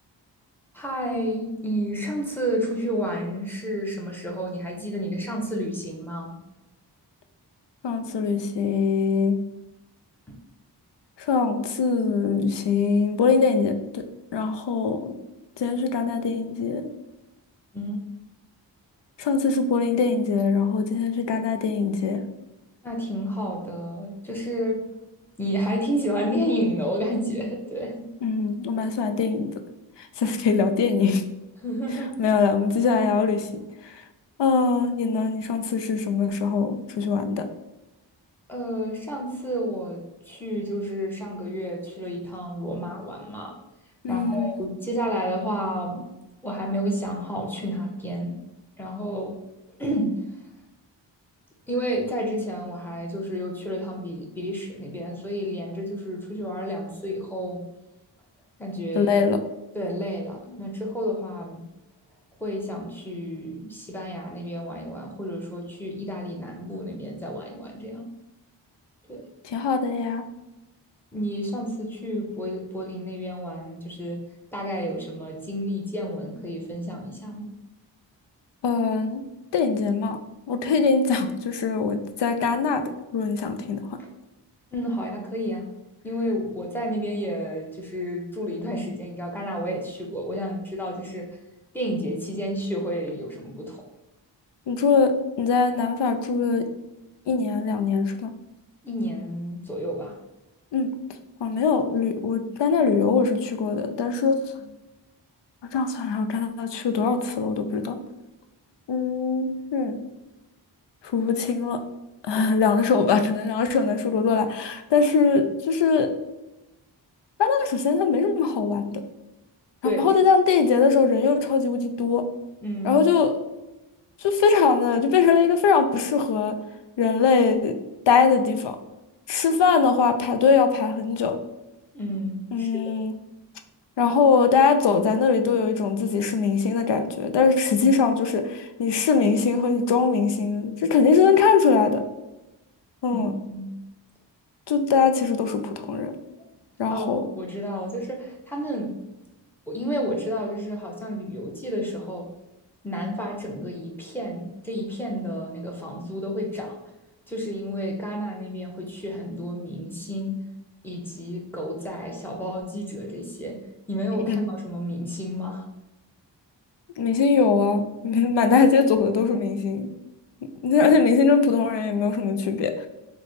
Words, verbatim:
嗨，你上次出去玩是什么时候？你还记得你的上次旅行吗？上次旅行，上次旅行柏林电影节，对，然后今天是戛纳电影节。嗯，上次是柏林电影节，然后今天是戛纳电影节。那挺好的，就是你还挺喜欢电影的，我感觉。对，嗯，我蛮喜欢电影的，下次可以聊电影。没有了，我们接下来聊旅行。哦，你呢？你上次是什么时候出去玩的？呃，上次我去就是上个月去了一趟罗马玩嘛，然后嗯，接下来的话我还没有想好去哪边，然后因为在之前我还就是又去了趟比比利时那边，所以连着就是出去玩了两次以后，感觉就累了。对累了。那之后的话，会想去西班牙那边玩一玩，或者说去意大利南部那边再玩一玩，这样。对，挺好的呀。你上次去柏柏林那边玩，就是大概有什么经历见闻可以分享一下吗？嗯，电影节嘛，我可以给你讲，就是我在戛纳的，如果你想听的话。嗯，好呀，可以呀，因为我在那边也就是住了一段时间，你知道戛纳我也去过，我想知道就是电影节期间去会有什么不同。你住了，你在南法住了一年两年是吗？一年左右吧。嗯，哦，没有旅，我在那旅游我是去过的，但是我这样算上加拿大去了多少次了，我都不知道。嗯嗯，数不清了，两个手吧，可能两个手能数得过来。但是就是加拿大首先它没什么好玩的，然对，后再加上电影节的时候人又超级无敌多，然后嗯，就就非常的就变成了一个非常不适合人类待的地方。吃饭的话排队要排很久，嗯，是的，嗯，然后大家走在那里都有一种自己是明星的感觉，但是实际上就是你是明星和你装明星，这肯定是能看出来的。嗯，嗯，就大家其实都是普通人，然哦，后我知道，就是他们，我因为我知道，就是好像旅游季的时候，南法整个一片这一片的那个房租都会涨，就是因为戛纳那边会去很多明星以及狗仔、小报记者这些。你们有看到什么明星吗？明星有啊，满大街走的都是明星，而且明星跟普通人也没有什么区别。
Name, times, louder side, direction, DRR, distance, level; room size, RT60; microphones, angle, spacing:
voice 1, 0.7-6.4 10.3-10.4 17.7-18.1 22.8-24.9 25.4-28.1 31.6-32.2 38.5-43.6 44.1-46.0 46.4-48.4 48.8-49.4 49.8-50.4 51.7-57.7 58.6-59.1 59.7-61.7 62.4-68.1 69.1-69.3 71.1-74.2 74.5-77.5 84.0-84.1 84.7-85.7 86.0-91.4 91.7-93.8 98.8-100.2 112.4-112.5 119.8-120.0 122.6-123.0 131.9-132.8 143.1-143.7 146.9-149.0 149.7-152.3 152.8-156.8 157.3-160.4 160.8-163.6 163.9-165.7, equal, 5° left, -1 dB, 1.0 m, -30 dB
voice 2, 7.8-9.4 11.2-14.0 14.3-15.2 15.6-16.9 19.2-22.2 28.2-29.5 30.0-31.2 32.2-34.0 34.4-37.4 44.0-44.6 59.0-59.4 69.4-70.2 78.6-79.2 79.5-80.2 80.5-82.8 83.1-84.0 94.7-96.7 97.3-98.3 100.7-100.9 101.4-104.4 105.7-108.0 108.9-110.0 111.1-111.8 112.2-116.1 117.4-119.0 120.0-122.2 122.8-123.3 124.2-126.6 127.0-127.8 128.1-128.8 129.3-131.4 132.5-133.1 134.0-142.0 143.0-143.3 144.7-146.1 146.8-147.2 164.3-164.4 167.0-169.9 170.4-172.9, left 5 dB, 70° left, 8 dB, 0.5 m, -22 dB
3.8 x 2.2 x 3.2 m, 1.0 s
cardioid pair, 45°, 44 cm